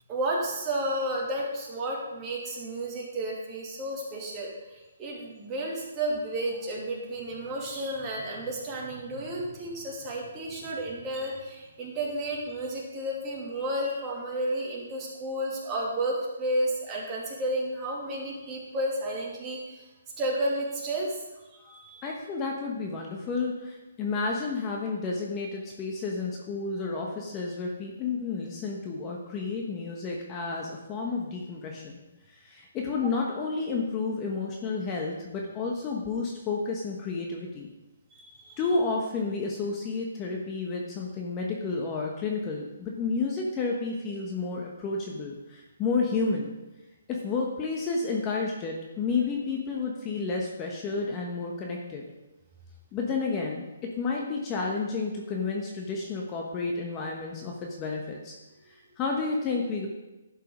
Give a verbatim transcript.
What's uh, that's what makes music therapy so special. It builds the bridge between emotion and understanding. Do you think society should inter- integrate music therapy more formally into schools or workplace, and considering how many people silently struggle with stress? I think that would be wonderful. Imagine having designated spaces in schools or offices where people can listen to or create music as a form of decompression. It would not only improve emotional health but also boost focus and creativity. Too often we associate therapy with something medical or clinical, but music therapy feels more approachable, more human. If workplaces encouraged it, maybe people would feel less pressured and more connected. But then again, it might be challenging to convince traditional corporate environments of its benefits. How do you think we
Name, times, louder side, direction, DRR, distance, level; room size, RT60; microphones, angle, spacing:
voice 1, 0.1-19.9 20.2-21.2 21.5-22.0 38.1-38.6, right 1 dB, 20° right, -4 dB, 2.6 m, -32 dB
voice 2, 22.0-32.0 32.3-37.7 38.6-46.6 47.1-52.0 52.9-58.3 58.7-59.9, left 4 dB, 20° left, -1 dB, 1.1 m, -31 dB
11.5 x 5.5 x 5.1 m, 1.1 s
hypercardioid pair, 155°, 0 cm